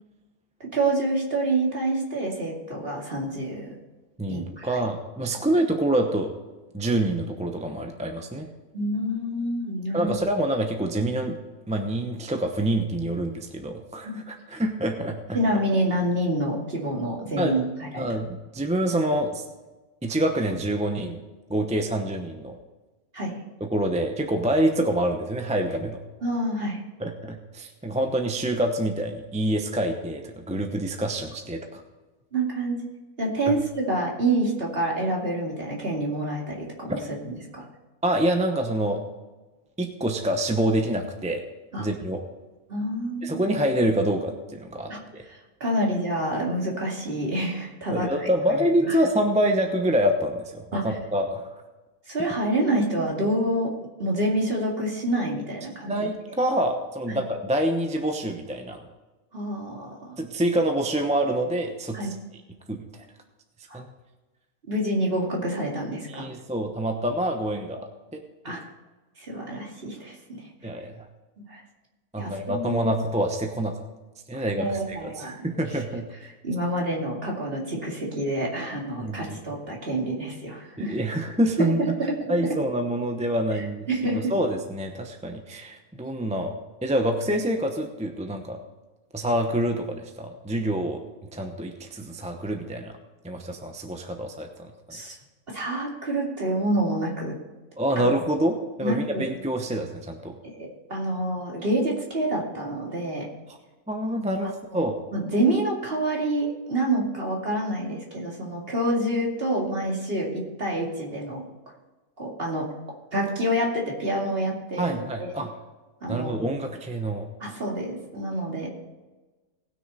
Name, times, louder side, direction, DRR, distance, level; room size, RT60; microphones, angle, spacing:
voice 1, 0.6-3.8 4.3-4.8 8.7-10.2 14.0-14.2 15.3-18.1 23.1-23.4 26.2-26.8 32.3-32.9 33.2-37.0 37.3-37.6 41.7-41.9 42.7-43.3 44.9-45.0 45.3-48.6 48.8-49.0 50.7-50.9 52.1-56.1 57.1-57.2 59.3-60.2 61.9-62.1 63.7-63.8 64.7-66.3 68.4-68.6 69.2-70.4 71.5-71.6 72.2-72.9 74.3-75.5 76.4-81.0 81.6-82.1 83.9-84.3 94.9-95.2 95.5-97.4 98.0-98.1 98.8-99.2 100.4-103.3 104.7-111.4 112.2-112.7 113.1-115.3 116.0-116.4 117.4-118.7, right 1 dB, 40° right, -2 dB, 2.5 m, -27 dB
voice 2, 4.2-6.3 6.7-8.5 9.9-11.4 11.7-15.4 17.4-17.6 18.0-19.4 20.0-21.2 21.5-22.6 23.6-26.0 27.0-31.8 33.5-33.6 38.0-39.0 39.8-41.4 41.8-42.2 43.2-45.2 47.9-50.8 51.1-51.5 55.9-58.9 60.2-62.0 62.7-62.8 63.7-63.8 66.1-68.2 68.5-68.6 70.6-71.1 72.1-73.7 74.3-76.1 79.0-79.4 80.8-82.0 82.3-83.9 84.1-86.5 86.8-88.6 89.1-91.0 91.3-92.9 93.2-95.0 97.8-100.4 103.9-104.9 114.8-115.5 116.1-117.3, right 1 dB, 5° right, 4 dB, 0.6 m, -26 dB
19.0 x 6.5 x 4.2 m, 1.2 s
omnidirectional pair, 1.6 m